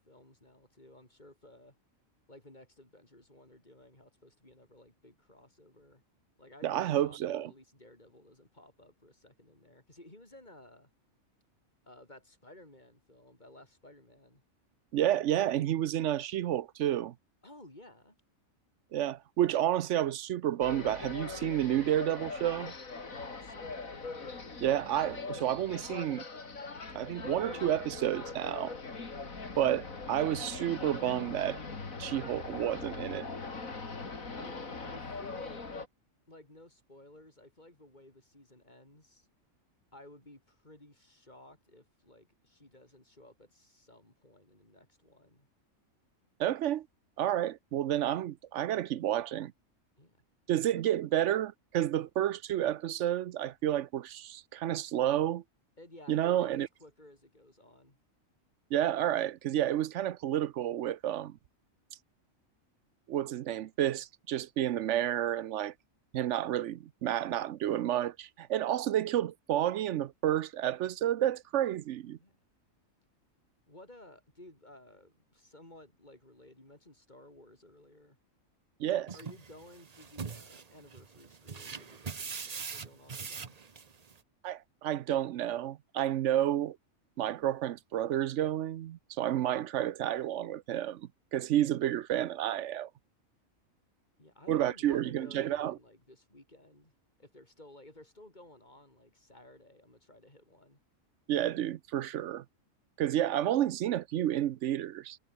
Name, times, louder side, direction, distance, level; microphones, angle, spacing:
voice 1, 0.0-1.8 2.3-6.0 6.4-10.9 11.9-14.4 17.4-18.1 23.3-24.0 34.4-35.6 36.3-39.3 39.9-45.5 50.0-50.2 50.7-50.8 55.8-58.0 72.2-72.4 73.7-78.2 79.1-83.6 94.2-96.9 97.2-100.8, left 1 dB, 30° left, 5.0 m, -55 dB
voice 2, 6.6-7.5 14.9-17.1 18.9-22.7 24.6-26.2 26.9-28.8 29.6-31.6 32.0-33.3 46.4-46.9 47.2-49.5 50.5-55.4 56.1-56.7 58.7-61.4 63.1-65.7 66.1-72.2 78.8-79.1 84.4-86.8 87.2-92.9 94.5-95.8 101.3-102.4 103.0-105.2, right 12 dB, 65° right, 0.9 m, -30 dB
sound 1, 20.6-35.9, left 4 dB, 75° left, 3.4 m, -41 dB
sound 2, 79.1-84.2, right 5 dB, 35° right, 0.8 m, -42 dB
omnidirectional pair, 1.4 m